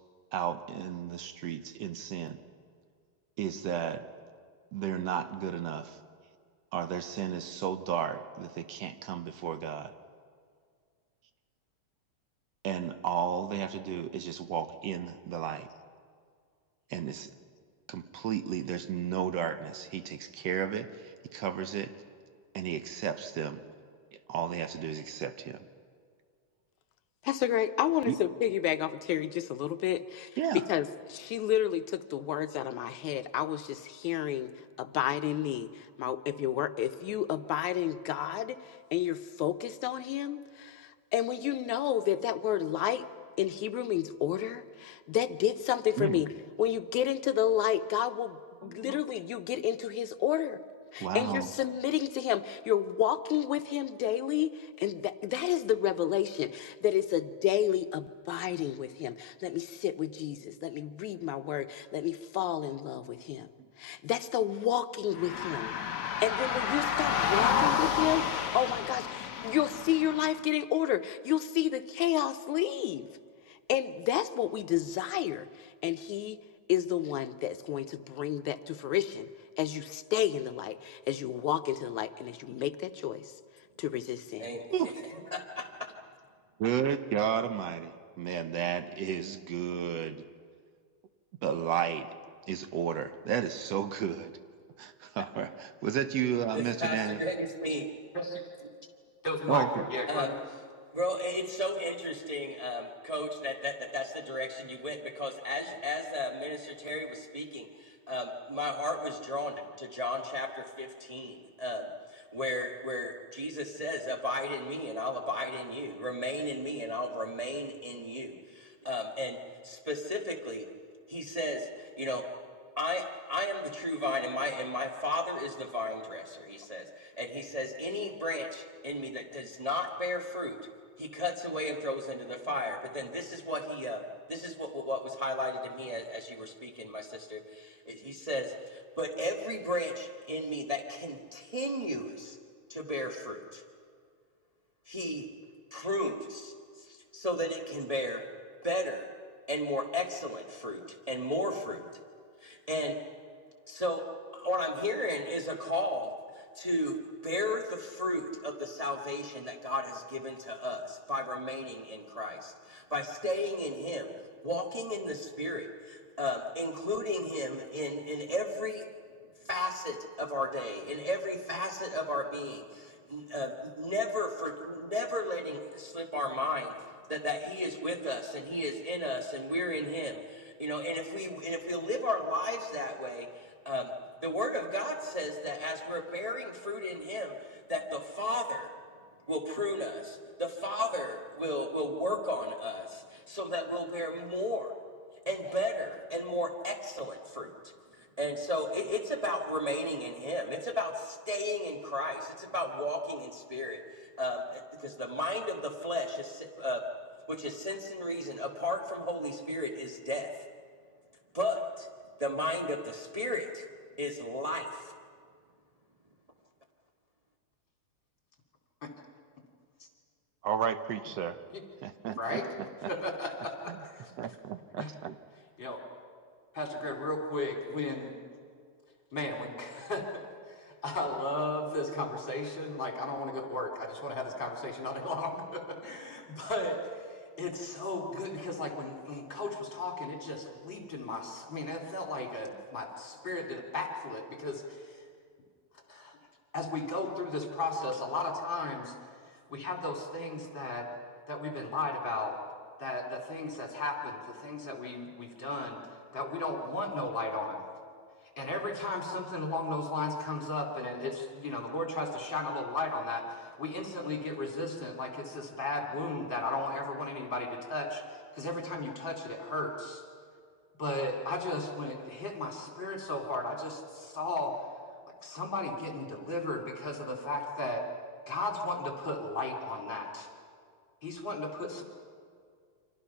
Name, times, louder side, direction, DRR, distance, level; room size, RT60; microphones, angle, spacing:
voice 1, 0.3-2.4 3.4-4.1 4.7-6.0 6.7-9.9 12.6-15.7 16.9-17.3 17.9-21.9 22.5-23.6 24.1-25.7 28.1-28.2 30.4-30.7 46.0-46.2 48.6-48.9 51.0-51.5 63.6-63.7 84.7-84.9 86.6-90.3 91.4-92.1 92.5-94.3 94.8-97.2 99.5-99.9 220.4-221.4 221.8-222.9 223.7-223.9 224.2-225.2, right 9 dB, 70° right, 10 dB, 1.8 m, -33 dB
voice 2, 27.2-30.3 30.7-34.5 34.8-43.1 43.4-46.3 46.6-50.6 50.9-63.5 63.8-65.7 66.2-73.1 73.5-76.4 76.7-79.3 79.6-83.3 83.8-84.5, left 12 dB, 85° left, 10 dB, 2.2 m, -30 dB
sound 1, 65.2-70.3, left 8 dB, 60° left, 1.8 m, -30 dB
voice 3, 85.3-85.6 96.5-97.9 100.1-100.3 100.9-119.4 119.6-120.7 121.1-122.2 122.8-130.6 131.0-134.0 134.3-142.4 142.7-143.6 144.9-145.3 145.7-148.2 148.6-149.1 149.5-151.9 152.4-153.0 153.7-154.0 154.3-157.0 157.2-164.1 164.4-168.8 169.4-183.9 184.2-188.7 189.3-194.7 195.2-206.8 207.3-210.3 211.3-211.9 212.2-213.7 214.0-214.8, left 1 dB, 45° right, 0 dB, 0.4 m, -34 dB
voice 4, 99.2-100.3 218.8-218.9 222.2-222.5 222.9-224.1 224.8-224.9 225.6-225.8 226.5-228.2 229.1-245.0 245.9-246.2 246.5-248.9 249.5-250.9 251.3-252.4 252.8-255.8 256.1-257.6 258.4-270.0 270.8-274.5 275.2-277.8 278.3-280.3 281.0-281.8, left 2 dB, 40° left, 1 dB, 3.5 m, -35 dB
29.5 x 25.0 x 5.8 m, 2.1 s
omnidirectional pair, 3.3 m